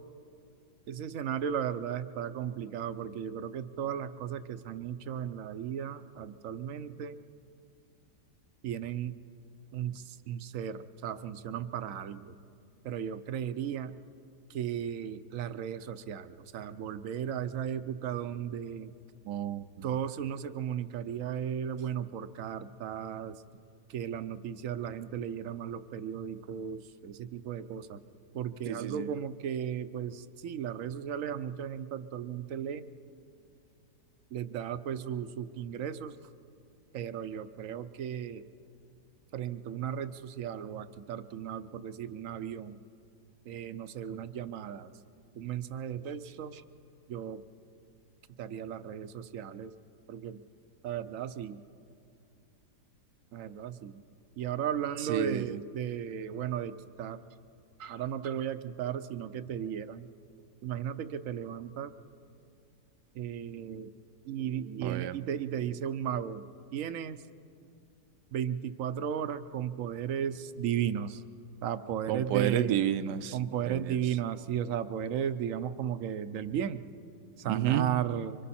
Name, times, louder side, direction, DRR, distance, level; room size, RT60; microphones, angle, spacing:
voice 1, 0.9-7.2 8.6-9.1 9.7-12.3 12.8-14.0 14.5-18.9 19.8-23.4 23.9-28.0 28.3-32.9 34.3-36.2 36.9-38.4 39.3-42.8 43.5-44.9 45.3-46.6 47.1-47.4 48.4-49.7 50.1-50.4 50.8-51.6 53.3-54.0 54.4-57.2 57.8-60.1 60.6-61.9 63.1-63.9 64.3-66.4 66.7-67.2 68.3-71.2 71.6-72.8 73.3-76.8 77.4-78.4, right 9 dB, 60° right, 12 dB, 0.9 m, -35 dB
voice 2, 19.3-19.9 28.7-29.1 55.1-55.4 64.8-65.2 72.1-73.4 73.7-74.0 77.5-78.0, right 11 dB, 80° right, 14 dB, 1.2 m, -30 dB
26.5 x 25.0 x 4.3 m, 2.6 s
omnidirectional pair, 1.8 m